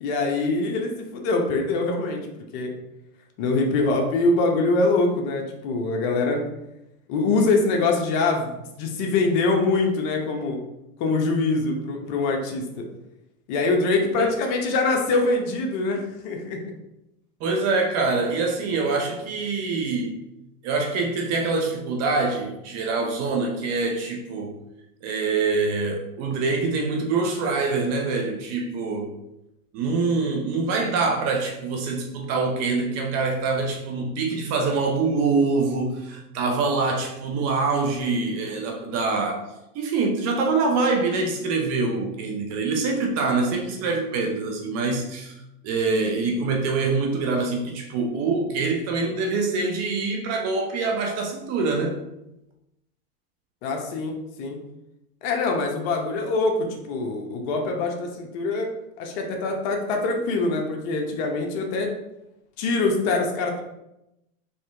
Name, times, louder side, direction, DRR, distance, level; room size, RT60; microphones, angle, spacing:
voice 1, 0.0-2.3 2.5-2.7 3.4-6.4 7.1-10.6 11.0-12.8 13.5-16.6 53.6-54.6 55.2-58.7 59.0-61.9 62.6-63.6, left 3 dB, 45° left, 2 dB, 0.9 m, -24 dB
voice 2, 17.4-20.1 20.6-24.5 25.0-29.1 29.7-39.4 39.7-45.3 45.6-52.0, right 3 dB, 35° right, 2 dB, 0.6 m, -25 dB
4.3 x 2.9 x 3.3 m, 0.88 s
hypercardioid pair, 125°, 47 cm